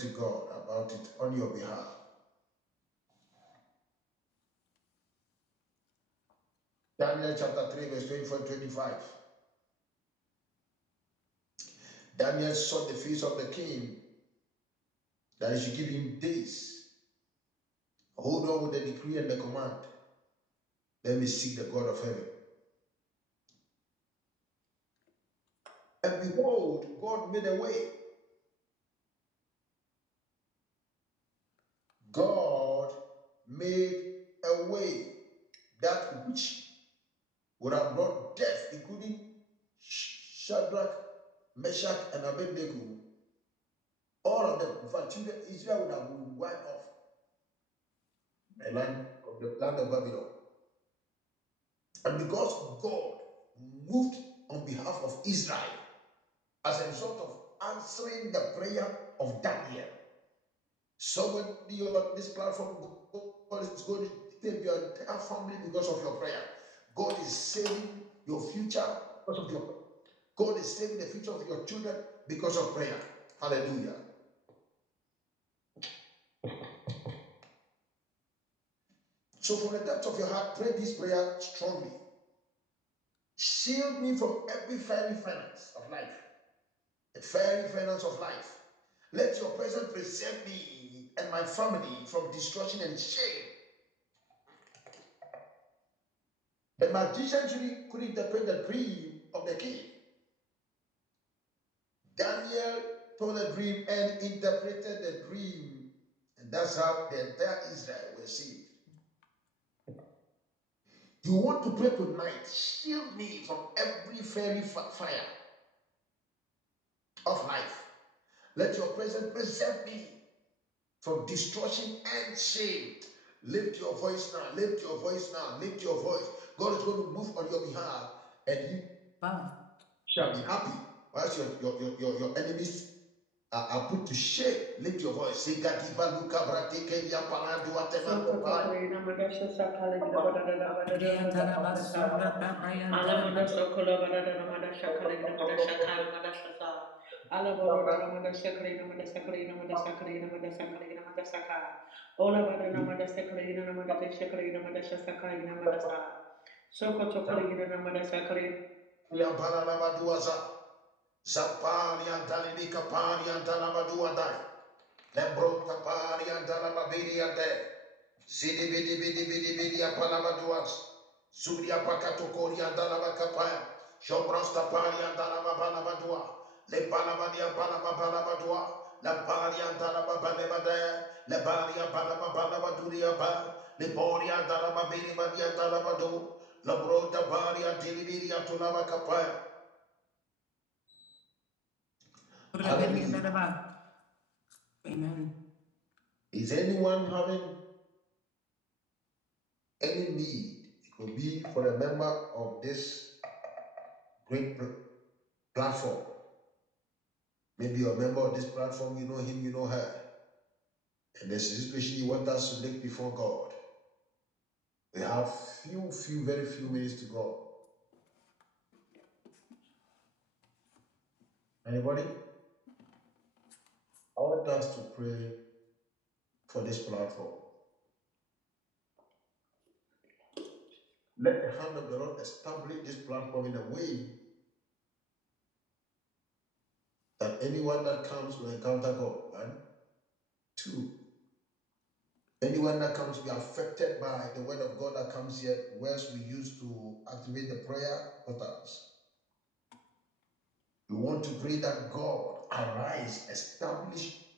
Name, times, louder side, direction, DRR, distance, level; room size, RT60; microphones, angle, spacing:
voice 1, 0.0-2.0 7.0-9.1 11.8-13.9 15.4-16.8 18.2-19.7 21.0-22.2 26.0-27.8 32.1-32.9 33.5-33.9 34.4-35.0 35.8-36.5 37.6-39.2 39.8-40.9 41.6-43.0 44.2-46.8 48.6-50.3 52.0-53.1 53.6-54.1 54.5-55.7 56.6-57.3 57.6-58.9 59.2-59.9 61.0-63.2 63.5-64.1 64.4-68.0 68.3-69.0 69.3-69.6 70.4-72.0 72.3-73.0 73.4-74.0 76.4-76.7 77.0-77.2 79.4-81.9 83.4-86.2 87.1-88.5 89.1-93.5 96.8-99.8 102.2-102.8 103.2-105.8 106.4-108.5 110.9-115.3 117.3-117.8 118.4-120.1 121.0-122.9 123.2-128.0 128.5-128.8 130.1-130.8 131.1-132.8 133.5-138.7 140.1-140.2 140.6-140.7 141.6-142.1 143.1-143.2 144.9-145.0 145.2-145.9 147.7-148.0 149.7-149.8 152.6-152.8 155.7-155.8 157.3-157.4 159.1-160.4 161.2-164.4 165.1-167.6 168.3-170.8 171.3-173.6 174.0-176.3 176.7-178.7 179.0-186.2 186.6-189.3 190.9-191.2 192.3-193.1 196.3-197.5 199.8-200.5 201.0-203.1 204.3-204.7 205.5-206.0 207.6-210.0 211.1-213.5 214.9-217.3 221.6-222.1 224.2-225.3 226.5-227.3 231.2-234.1 237.2-239.5 240.6-240.9 242.4-248.0 248.3-248.8 250.9-254.1, right 2 dB, 20° right, -1 dB, 0.8 m, -33 dB
voice 2, 138.1-142.2 142.9-150.7 151.0-156.1 156.5-158.5 230.4-230.5, right 2 dB, 55° right, 2 dB, 0.7 m, -34 dB
voice 3, 140.9-143.5 192.5-193.6 194.8-195.3, left 6 dB, 80° left, 6 dB, 0.4 m, -33 dB
4.2 x 2.5 x 3.0 m, 1.0 s
cardioid pair, 110°, 17 cm